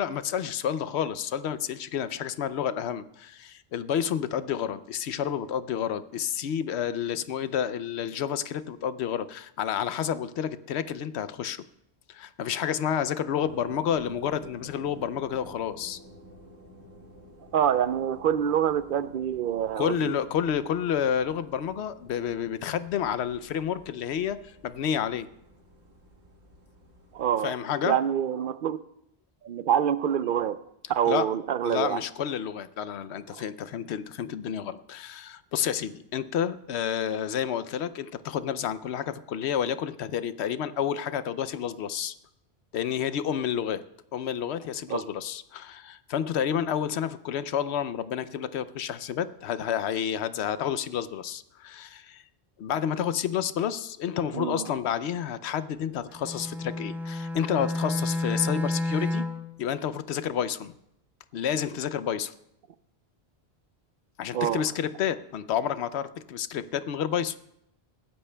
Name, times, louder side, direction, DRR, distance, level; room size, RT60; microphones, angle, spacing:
voice 1, 0.0-11.6 12.1-16.0 19.8-25.3 27.4-28.0 31.1-31.3 31.6-42.1 42.7-43.8 44.1-52.2 52.6-59.3 59.6-60.7 61.3-62.3 64.2-67.4, left 9 dB, 80° left, 13 dB, 0.9 m, -30 dB
sound 1, 13.4-27.3, equal, 90° right, 1.8 m, -52 dB
voice 2, 17.5-20.1 27.1-27.5 27.8-28.8 29.4-30.6 30.9-32.0 33.3-33.4 44.9-45.0 54.3-54.7 64.3-64.6, right 9 dB, 60° right, 13 dB, 0.7 m, -26 dB
Bowed string instrument, 56.1-59.5, left 2 dB, ahead, 0.8 m, -30 dB
20.5 x 15.0 x 2.2 m, 0.78 s
omnidirectional pair, 1.1 m